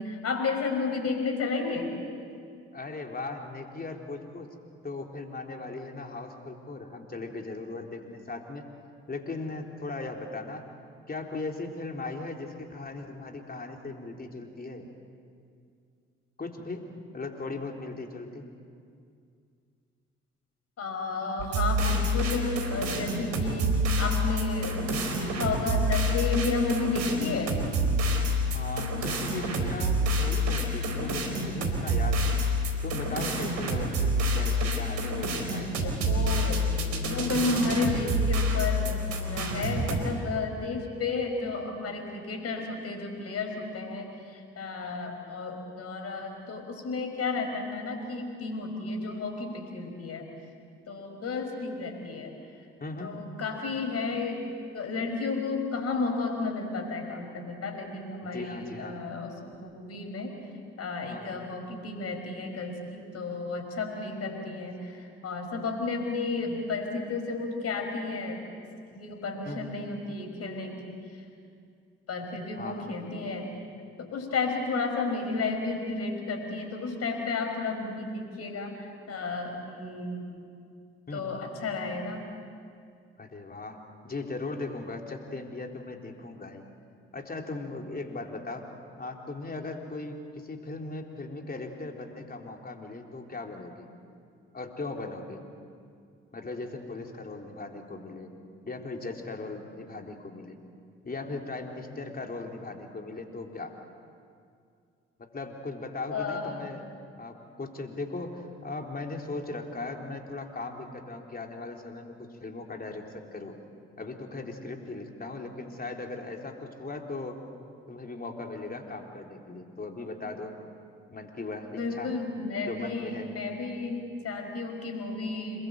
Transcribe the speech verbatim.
आप मेरे साथ मूवी देखने चलेंगे? अरे वाह, नेकी और पूछ पूछ। तो वो फिल्म आने वाली है ना, हाउसफुल फोर, हम चलेंगे जरूर वह देखने साथ में। लेकिन थोड़ा यह बताना, क्या कोई ऐसी फिल्म आई है जिसकी कहानी तुम्हारी कहानी से मिलती जुलती है? कुछ भी, मतलब थोड़ी बहुत मिलती जुलती। आ, हाँ बिल्कुल। अ, जैसे कि आपने देखा होगा नन्हे इंडिया मूवी देखी है? हाँ, नन्ही इंडिया थोड़ी बहुत देखी है, लेकिन मुझे उतना याद नहीं। तुम बताओ कैसी है वह फिल्म, क्या इसकी कहानी कैसी है? वो वो फिल्म हमारे देश के ऊपर है। मतलब अ, देश पे जो हमारे क्रिकेटर्स होते हैं, जो प्लेयर्स होते हैं, अ, और, और अ, तो उसमें क्या रहता है ना कि एक टीम होती है जो हॉकी पे खेलती है। तो गर्ल्स टीम रहती है। हम्म हम्म। तो काफी है, लड़कियों को कहाँ मौका उतना मिल पाता है काम करने का, लेकिन जी हाँ, हमारी जी हाँ। अ, उस मूवी में अ, एक हॉकी टीम रहती है गर्ल्स की, तो वो अच्छा प्ले करती है। और सब अपने अपनी परिस्थितियों से उठ के आती है, किसी को हम्म परमिशन हम्म। नहीं होती है खेलने की, पर फिर भी वो हाँ हाँ। खेलती है। तो उस टाइप से थोड़ा सा मेरी लाइफ भी रिलेट करती है, तो उस टाइप पे आप थोड़ा मूवी देखिएगा, अ, हम्म, हम्म तो हम्म। अच्छा रहेगा। अरे वाह, जी जरूर देखूंगा, चक दे इंडिया तो मैं देखूंगा ही। अच्छा तुम एक बात बताओ, आ, तुम्हें अगर कोई किसी फिल्म में फिल्मी कैरेक्टर बनने का मौका मिले तो क्या बनोगी और क्यों बनोगी? मतलब जैसे पुलिस का रोल निभाने को मिले, या फिर जज का रोल निभाने को मिले, या फिर प्राइम मिनिस्टर का रोल निभाने को मिले तो क्या? मतलब कुछ बताओगे नहीं तो मैं आ, कुछ देखो। आ, मैंने सोच रखा है, मैं थोड़ा काम भी कर रहा हूँ कि आने वाले समय में कुछ फिल्मों का डायरेक्शन करूँ। अभी तो खैर स्क्रिप्ट ही लिखता हूँ, लेकिन शायद अगर ऐसा कुछ हुआ तो तुम्हें भी मौका मिलेगा काम करने के लिए। तो अभी बता दो मन की वह इच्छा बिल्कुल। मैं जो भी मन में है। मैं भी चाहती हूँ कि मूवी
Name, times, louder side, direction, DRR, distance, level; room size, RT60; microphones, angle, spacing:
voice 1, 0.0-1.9 20.8-27.6 35.8-36.7 37.1-50.3 50.9-52.3 53.0-54.5 54.7-60.4 60.8-68.4 68.9-71.2 72.1-73.5 74.0-80.2 81.1-82.3 106.1-106.8 121.8-125.7, left 3 dB, 55° left, 4 dB, 5.7 m, -32 dB
voice 2, 2.7-4.5 4.8-8.6 9.1-10.6 11.1-14.9 16.4-18.4 28.5-32.4 32.8-35.9 52.8-53.2 58.2-59.0 61.0-61.3 69.5-69.7 72.5-72.9 81.1-81.4 83.2-83.8 84.0-86.6 87.1-88.7 89.0-93.9 94.5-95.4 96.3-98.3 98.7-100.6 101.0-103.8 105.2-106.8 107.2-113.6 114.0-117.4 117.9-120.6 121.1-122.1 122.7-123.3, left 3 dB, 30° left, 2 dB, 3.9 m, -38 dB
sound 1, 21.4-40.0, equal, 70° right, 4.0 m, -28 dB
27.5 x 22.0 x 7.9 m, 2.3 s
hypercardioid pair, 50°, 29 cm